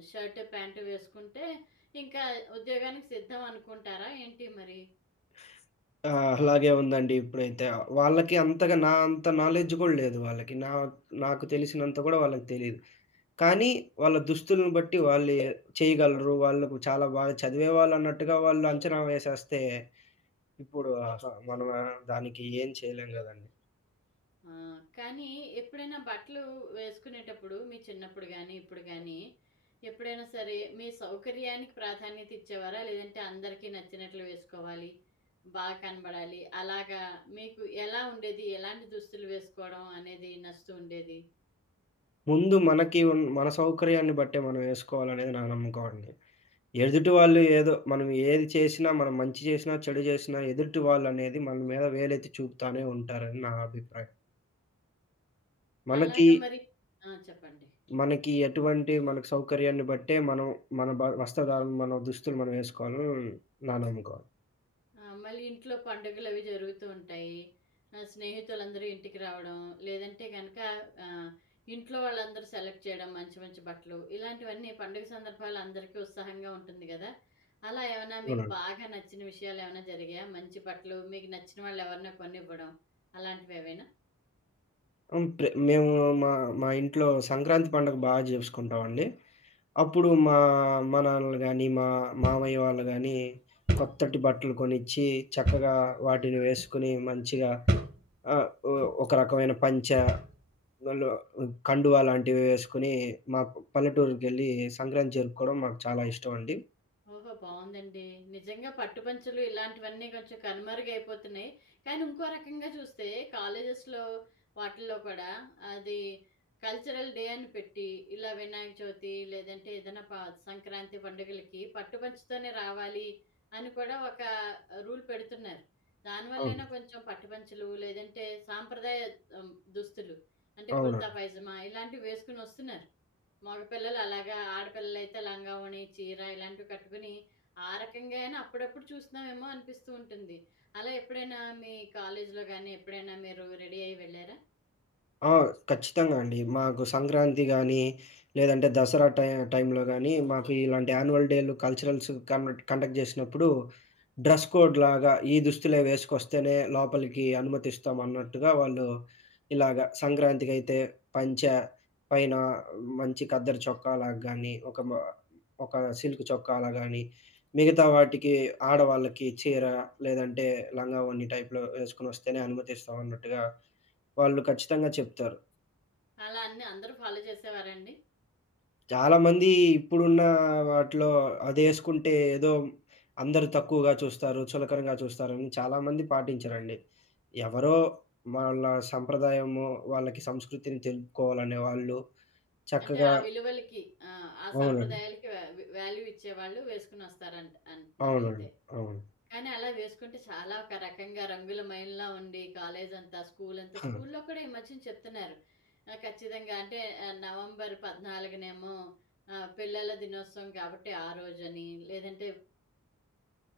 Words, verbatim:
Shirt pant వేసుకుంటే ఇంకా ఉద్యోగానికి సిద్ధం అనుకుంటారా ఏంటి మరి? ఆ! అలాగే ఉందండి ఇప్పుడైతే. వాళ్ళకి అంతగా నా అంత నాలెడ్జ్ గూడా లేదు వాళ్ళకి. నా నాకు తెలిసినంత గూడా వాళ్ళకి తెలీదు. కానీ వాళ్ళ దుస్తులను బట్టి వాళ్ళు ఎ చేయగలరు. వాళ్ళకు చాలా బాగా చదివేవాళ్ళన్నట్టుగా వాళ్ళు అంచనా వేసేస్తే, ఇప్పుడు అస మనం ఆహ్, దానికి ఏం చేయలేం గదండీ. ఆ! కానీ ఎప్పుడైనా బట్టలు వేసుకునేటప్పుడు మీ చిన్నప్పుడు గానీ, ఇప్పుడు గానీ ఎప్పుడైనా సరే మీ సౌకర్యానికి ప్రాధాన్యత ఇచ్చేవారా? లేదంటే అందరికీ నచ్చినట్లు వేసుకోవాలి, బాగా కనబడాలి అలాగా మీకు ఎలా ఉండేది? ఎలాంటి దుస్తులు వేసుకోవడం అనేది నచ్చుతూ ఉండేది? ముందు మనకి ఉన్ మన సౌకర్యాన్ని బట్టే మనం ఏసుకోవాలనేది నా నమ్మకం అండి. ఎదుటి వాళ్ళు ఏదో మనం ఏది చేసినా, మనం మంచి చేసినా, చెడు చేసినా ఎదుటి వాళ్ళనేది మన మీద వేలెత్తి చూపుతానే ఉంటారని నా అభిప్రాయం. మనకి అలాగా మరి ఆ! చెప్పండి. మనకి ఎటువంటి మనకు సౌకర్యాన్ని బట్టే మనం మన బ వస్త్రధారణ, మన దుస్తులు మనం వేసుకోవాలని నా నమ్మకం. ఆ! మళ్ళీ ఇంట్లో పండుగలవి జరుగుతూ ఉంటాయి. ఆహ్, స్నేహితులందరూ ఇంటికి రావడం, లేదంటే గనక ఆహ్, ఇంట్లో వాళ్ళందరూ సెలెక్ట్ చేయడం మంచి మంచి బట్టలు. ఇలాంటివన్నీ పండుగ సందర్భాలు అందరికీ ఉత్సాహంగా ఉంటుంది గదా! అలా ఏమన్నా మీకు అవునండి. బాగా నచ్చిన విషయాలేమన్నా జరిగాయా? మంచి బట్టలు మీకు నచ్చిన వాళ్ళెవరన్నా కొనివ్వడం అలాంటివేవైనా? హ్మ్. ప్రె మేము మా మా ఇంట్లో సంక్రాంతి పండుగ బాగా జేసుకుంటామండి. అప్పుడు మా అమ్మ నాన్నలు గాని, మా మామయ్య వాళ్ళు గాని కొత్తటి బట్టలు కొనిచ్చి, చక్కగా వాటిని వేసుకొని మంచిగా ఆహ్, ఒ ఒక రకమైన పంచ, మళ్ళీ కండువా లాంటివి వేసుకొని మా పల్లెటూరుకెళ్ళి సంక్రాంతి జరుపుకోవడం మాకు చాలా ఇష్టమండి. ఓహో! బావుందండి. నిజంగా పట్టు పంచలు ఇలాంటివన్నీ కొంచెం కనుమరుగైపోతున్నాయి. కానీ ఇంకో రకంగా చూస్తే కాలేజెస్‌లో వాటిల్లో కూడా అది కల్చరల్ డే అని పెట్టి, ఇలా వినాయక చవితి లేదంటే ఏదైనా ప సంక్రాంతి పండుగలకి పట్టు పంచతోనే రావాలి అని కూడా ఒక రూల్ పెడుతున్నారు. అవును. దానివల్లైనా కొంచెం పట్టు పంచలు లేదంటే సాంప్రదాయ ఆహ్, దుస్తులు అంటే కుర్తా అవునండి. పైజామా ఇలాంటివి వేసుకొనొస్తున్నారు. మగపిల్లలు అలాగా, ఆడపిల్లలైతే లంగావోణి, చీర ఇలాంటివి కట్టుకొని, ఆ రకంగా అయినా అప్పుడప్పుడు చూస్తున్నామేమో అనిపిస్తూ ఉంటుంది. అలా ఎప్పుడైనా మీ కాలేజీలో గాని, ఎప్పుడైనా మీరు రెడీ అయ్యి వెళ్లారా? ఆ! ఖచ్చితంగా అండి. మాకు సంక్రాంతి గాని, లేదంటే దసరా టై టైంలో గాని, మాకు ఇలాంటి యాన్యువల్ డేలు, కల్చరల్స్ కండక్ట్ కండక్ట్ జేసినప్పుడు, డ్రెస్ కోడ్‌లాగా ఈ దుస్తులే వేసుకొస్తేనే లోపలికి అనుమతిస్తాం అన్నట్టుగా వాళ్ళు ఇలాగ సంక్రాంతికైతే పంచ, పైన మంచి ఖద్దరు చొక్కాలాగా గాని, ఒక మ ఒక సిల్క్ చొక్కాలా గాని, మిగతా వాటికి ఆడవాళ్ళకి చీర, లేదంటే లంగా ఓణి టైప్‌లో వేసుకొనొస్తేనే అనుమతిస్తాం అన్నట్టుగా వాళ్ళు ఖచ్చితంగా చెప్తారు. అలా అన్నీ అందరూ ఫాలో చేసేవారండి? చాలామంది ఇప్పుడున్న వాటిలో అదేసుకుంటే ఏదో అందరూ తక్కువగా చూస్తారు, చులకనగా చూస్తారని చాలామంది పాటించరండి. ఎవరో వాళ్ళ సంప్రదాయము, వాళ్ళకి సంస్కృతిని తెలుపుకోవాలనే వాళ్ళు అంటే చక్కగా ఆ విలువలకి ఆహ్, ఆ అవునండి. సాంప్రదాయాలకి వా వాల్యూ ఇచ్చేవాళ్ళు వేసుకొనొస్తారంట అంటారైతే. అవునండి. అవును. కానీ అలా వేసుకుంటే చాలా ఒక రకంగా రంగులమయంలా ఉండి కాలేజంతా, స్కూలంతా స్కూల్లో కూడా ఈ మధ్యన చెప్తున్నారు. ఆహ్, ఖచ్చితంగా అంటే ఆహ్, నవంబర్ పద్నాలుగునేమో ఆహ్, పిల్లల దినోత్సవం కాబట్టి ఆ రోజని, లేదంటే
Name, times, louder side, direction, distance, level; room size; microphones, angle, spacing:
voice 1, 0.0-1.6 1.9-4.9 24.4-29.3 29.8-34.9 35.4-41.2 55.9-56.6 57.0-57.7 64.9-67.5 67.9-71.3 71.7-77.2 77.6-82.7 83.1-83.9 107.1-114.2 114.6-116.2 116.6-123.1 123.5-125.6 126.0-130.2 130.6-132.8 133.4-137.2 137.6-140.4 140.7-144.4 176.2-178.0 192.8-198.5 199.3-205.4 205.9-208.9 209.3-212.3, left 1 dB, 45° left, 4.3 m, -40 dB
voice 2, 6.0-12.8 13.4-19.8 20.7-23.3 42.3-46.1 46.7-54.1 55.9-56.4 57.9-64.2 78.2-78.5 85.1-89.2 89.8-93.4 93.8-97.6 98.2-100.2 100.8-106.6 126.4-126.5 130.7-131.0 145.2-153.8 154.2-159.0 159.5-161.7 162.1-165.1 165.6-167.1 167.5-173.5 174.2-175.4 178.9-182.8 183.2-186.8 187.3-188.0 188.3-192.0 192.7-193.2 194.5-194.9 198.0-199.0 203.8-204.0, left 3 dB, 30° left, 0.6 m, -27 dB
sound 1, 92.2-92.5 92.8-92.9 93.7-94.0 95.5-95.8 96.5-96.7 97.7-98.0 98.8-99.0 100.0-100.4, right 1 dB, 45° right, 3.2 m, -29 dB
17.0 x 6.2 x 3.0 m
head